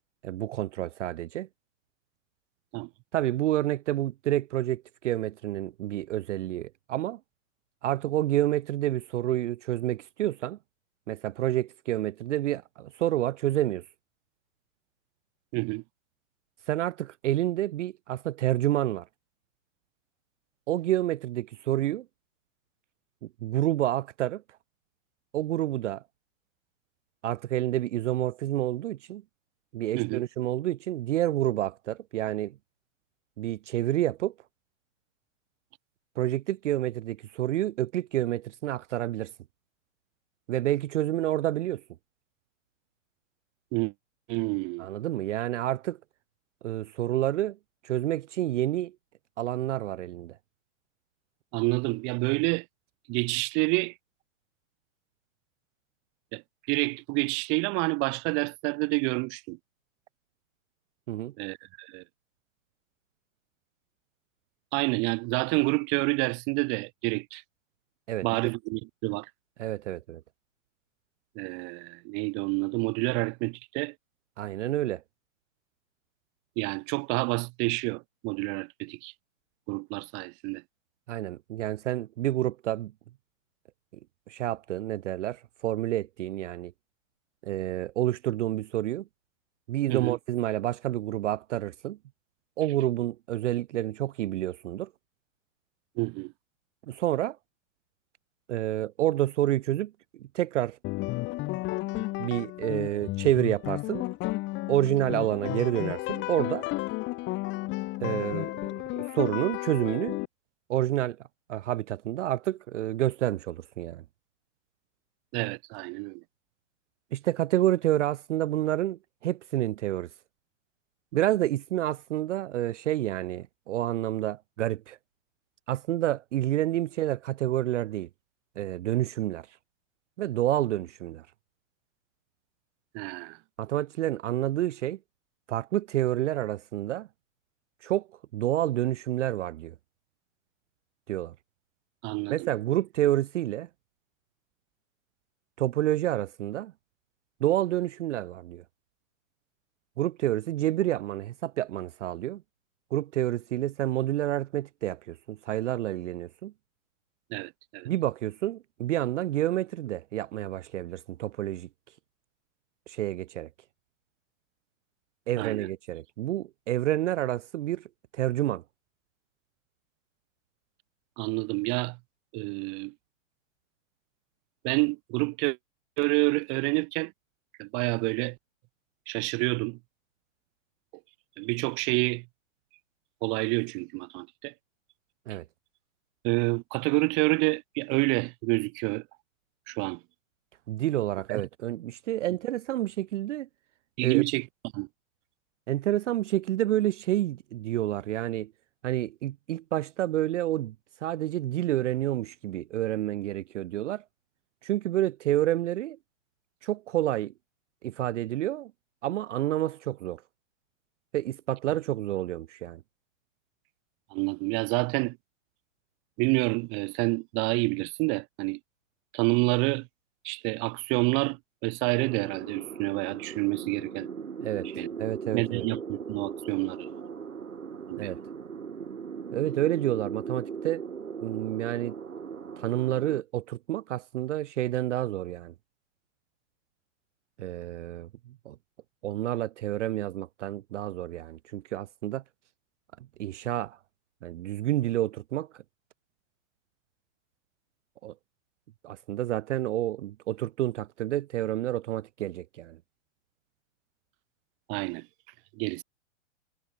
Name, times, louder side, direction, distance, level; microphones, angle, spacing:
voice 1, 0.2-1.5 3.1-7.2 7.8-10.6 11.1-13.8 16.7-19.1 20.7-22.1 23.2-24.4 25.3-26.0 27.2-29.2 29.7-32.6 33.4-34.3 36.2-39.3 40.5-41.8 44.8-46.0 46.6-47.6 47.8-48.9 49.4-50.4 61.1-61.3 68.1-68.5 69.6-70.2 74.4-75.0 81.1-82.9 84.3-86.7 87.4-89.1 89.7-92.0 92.6-94.9 96.9-97.4 98.5-99.9 100.2-100.8 102.0-104.0 104.7-106.7 108.0-110.2 110.7-111.2 111.5-114.0 117.1-120.1 121.1-125.0 125.7-128.1 128.6-129.6 130.2-131.3 133.6-135.0 135.5-137.1 137.8-138.1 138.3-139.7 141.1-141.3 142.3-143.7 145.6-146.7 147.4-148.6 150.0-152.4 152.9-156.5 157.9-161.7 162.9-163.5 165.3-167.9 168.1-168.6 185.3-185.4 190.7-193.5 194.0-194.2 195.7-198.5 198.8-200.7 201.0-204.0 204.6-206.0 206.6-207.3 207.8-208.7 209.0-210.2 211.1-212.8 224.4-224.7 225.0-225.7 228.0-228.2 229.3-230.8 231.2-232.0 232.6-235.5 237.4-238.1 238.5-238.6 239.0-242.2 243.2-243.8 244.2-245.6 248.0-248.1 248.8-252.8, right 14 dB, 65° right, 0.5 m, -29 dB
voice 2, 15.5-15.8 29.9-30.2 43.7-43.9 44.3-44.9 51.5-52.6 53.1-53.9 56.3-56.4 56.7-59.6 61.4-62.0 64.7-67.4 68.2-69.3 71.4-73.9 76.6-79.1 79.7-80.6 89.9-90.2 96.0-96.3 115.3-116.2 132.9-133.4 142.0-142.5 157.3-157.9 165.4-165.7 171.2-172.0 172.3-172.9 174.6-175.6 176.0-177.1 177.6-178.4 179.1-179.8 181.4-182.2 183.2-184.5 186.2-189.0 189.7-190.0 191.3-191.4 194.0-194.5 194.7-194.9 214.1-215.2 216.2-218.6 219.1-219.9 220.2-224.1 224.6-224.9 225.3-226.9 227.9-228.1 254.7-255.1 255.6-255.8, right 35 dB, 30° right, 0.8 m, -28 dB
sound 1, 100.8-110.3, left 19 dB, 30° left, 1.4 m, -33 dB
sound 2, 221.9-233.2, right 6 dB, 90° right, 1.6 m, -39 dB
hypercardioid pair, 120°, 39 cm